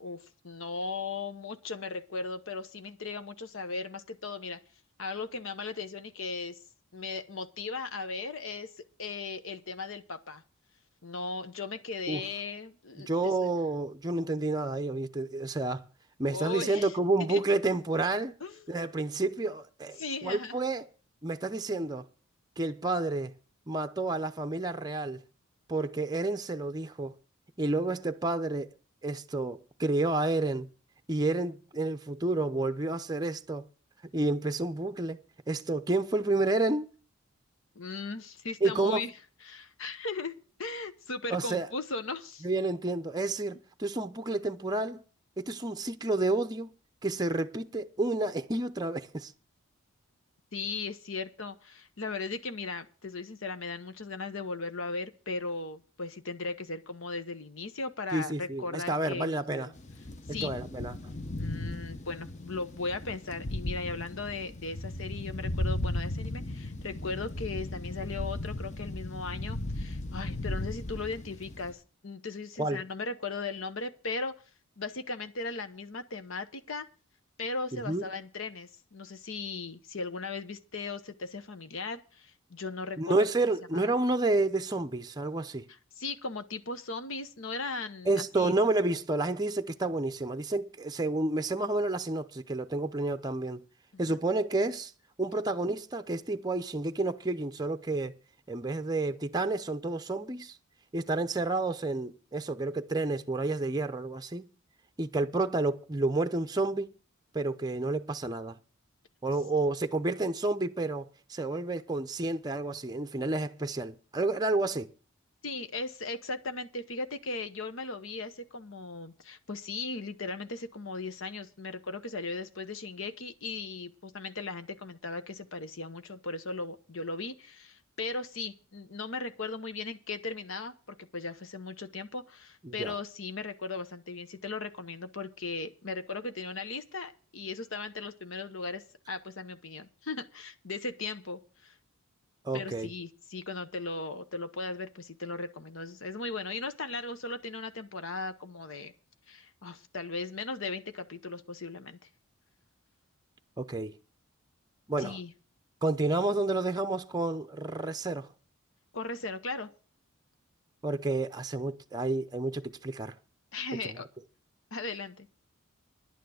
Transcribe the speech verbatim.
Uf, no mucho me recuerdo, pero sí me intriga mucho saber, más que todo, mira, algo que me llama la atención y que es- me motiva a ver es eh, el tema del papá. No, yo me Uf, quedé... es- yo, yo no entendí nada ahí, ¿viste? O sea, me estás Uy, diciendo como un bucle temporal desde el principio. Eh, sí, ¿Cuál ajá. fue? Me estás diciendo que el padre mató a la familia real porque Eren se lo dijo y luego este padre esto crió a Eren y Eren en el futuro volvió a hacer esto y empezó un bucle. Esto, ¿quién fue el primer Eren? Mm, sí ¿Y está muy cómo? súper O sea, confuso, ¿no? yo ya no entiendo. Es decir, esto es un bucle temporal, esto es un ciclo de odio que se repite una y otra vez. Sí, es cierto. La verdad es de que, mira, te soy sincera, me dan muchas ganas de volverlo a ver, pero pues sí tendría que ser como desde el inicio Sí, para sí, sí. Es que, a recordar ver, vale que la pena. Esto vale la sí. pena. Mm, bueno, lo voy a pensar. Y mira, y hablando de, de esa serie, yo me recuerdo, bueno, de ese anime, recuerdo que también salió otro, creo que el mismo año. Ay, pero no sé si tú lo identificas. Mm, Te soy sincera, ¿Cuál? no me recuerdo del nombre, pero básicamente era la misma temática, pero se Ujú. basaba en trenes. No sé si, si alguna vez viste o se te hace familiar. Yo no No recuerdo es cómo se ser- no era llamaba. uno de, de zombies, algo así. Sí, como tipo zombies, no eran Esto no me así. lo he visto. La gente dice que está buenísimo. Dicen que, según me sé más o menos la sinopsis, que lo tengo planeado también. Se Ujú. supone que es un protagonista que es tipo ahí Shingeki no Kyojin, solo que en vez de titanes son todos zombies y están encerrados en eso, creo que trenes, murallas de hierro, algo así. Y que al prota lo, lo muerde un zombie, pero que no le pasa nada. O, o se convierte en zombie, pero se vuelve consciente, algo así. En final es especial. Algo, era algo así. Sí, es exactamente. Fíjate que yo me lo vi hace como, pues sí, literalmente hace como diez años. Me recuerdo que salió después de Shingeki y justamente la gente comentaba que se parecía mucho, por eso lo, yo lo vi. Pero sí, no me recuerdo muy bien en qué terminaba, porque pues ya fue hace mucho tiempo, pero Ya. sí me recuerdo bastante bien. Sí te lo recomiendo porque me recuerdo que tenía una lista y eso estaba entre los primeros lugares, ah, pues a mi opinión, de ese tiempo. Pero Ok. sí, sí, cuando te lo, te lo puedas ver, pues sí te lo recomiendo. Es, es muy bueno. Y no es tan largo, solo tiene una temporada como de uf, tal vez menos de veinte capítulos posiblemente. Ok. Bueno, Sí, continuamos donde lo dejamos con Re:Zero, corre cero, claro. porque hace mucho, hay, hay mucho que explicar. Mucho, mucho. Adelante.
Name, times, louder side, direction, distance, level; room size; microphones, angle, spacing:
voice 1, 0.0-4.6 5.0-6.6 6.9-10.4 11.0-13.3 16.3-16.9 17.3-17.4 18.4-18.9 20.0-20.5 37.7-39.1 39.4-40.3 40.6-42.5 50.5-59.7 60.3-60.5 61.4-74.3 74.8-76.9 77.4-83.2 83.7-83.9 86.0-88.5 94.0-94.2 115.4-141.7 142.5-148.9 149.3-152.0 155.0-155.3 158.9-159.7 163.5-164.1 164.7-165.3, left 3 dB, 65° left, 1.0 m, -37 dB
voice 2, 13.0-15.8 16.2-18.4 18.7-20.9 21.2-22.1 22.6-23.3 23.7-25.2 25.7-27.1 27.6-28.7 29.0-30.7 31.1-33.6 34.1-36.9 38.6-39.0 41.3-41.7 42.4-45.0 45.4-46.7 47.0-49.3 58.1-59.7 60.4-61.0 72.6-72.8 77.7-78.1 83.0-85.7 88.1-93.6 94.0-94.9 95.2-98.2 98.5-100.6 100.9-104.4 105.0-106.9 107.3-108.6 109.2-114.9 132.6-132.9 142.4-142.9 153.6-154.0 154.9-155.2 155.8-158.3 160.8-163.1 163.8-164.0, right 2 dB, 20° right, 0.6 m, -30 dB
sound 1, 59.8-71.7, left 1 dB, 35° left, 0.8 m, -36 dB
11.0 x 9.3 x 6.3 m
head